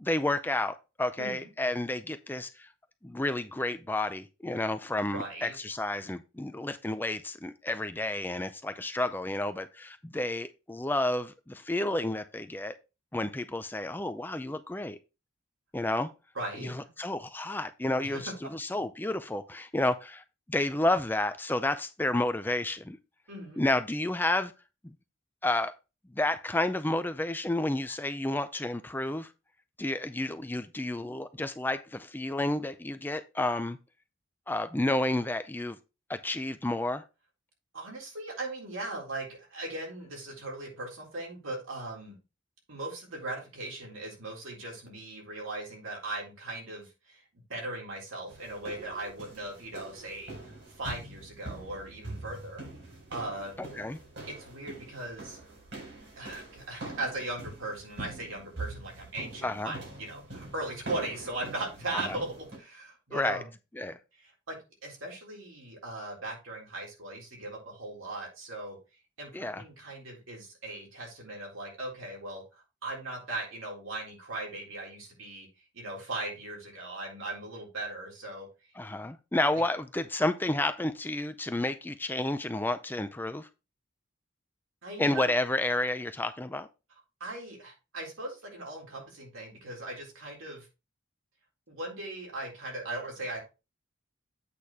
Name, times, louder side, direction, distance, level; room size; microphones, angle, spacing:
voice 1, 0.0-2.7 3.0-12.7 13.1-15.0 15.7-16.1 16.6-20.2 20.5-23.0 23.6-24.5 24.8-24.9 25.4-25.7 26.1-29.3 29.8-33.8 34.5-35.8 36.1-37.0 53.6-54.0 59.4-59.7 61.9-62.2 63.1-63.4 63.8-64.0 69.3-69.6 78.8-83.5 85.0-86.7, left 1 dB, 10° left, 0.4 m, -31 dB
voice 2, 1.2-1.5 5.1-5.6 16.3-16.7 18.0-18.3 23.3-23.6 37.7-42.2 42.7-52.6 53.1-53.5 54.3-55.4 56.2-63.5 64.2-68.8 69.2-75.5 75.7-78.5 84.8-85.3 87.2-90.7 91.7-93.4, right 2 dB, 80° right, 3.9 m, -39 dB
sound 1, 48.3-62.6, right 2 dB, 60° right, 4.6 m, -44 dB
8.4 x 4.3 x 4.8 m
head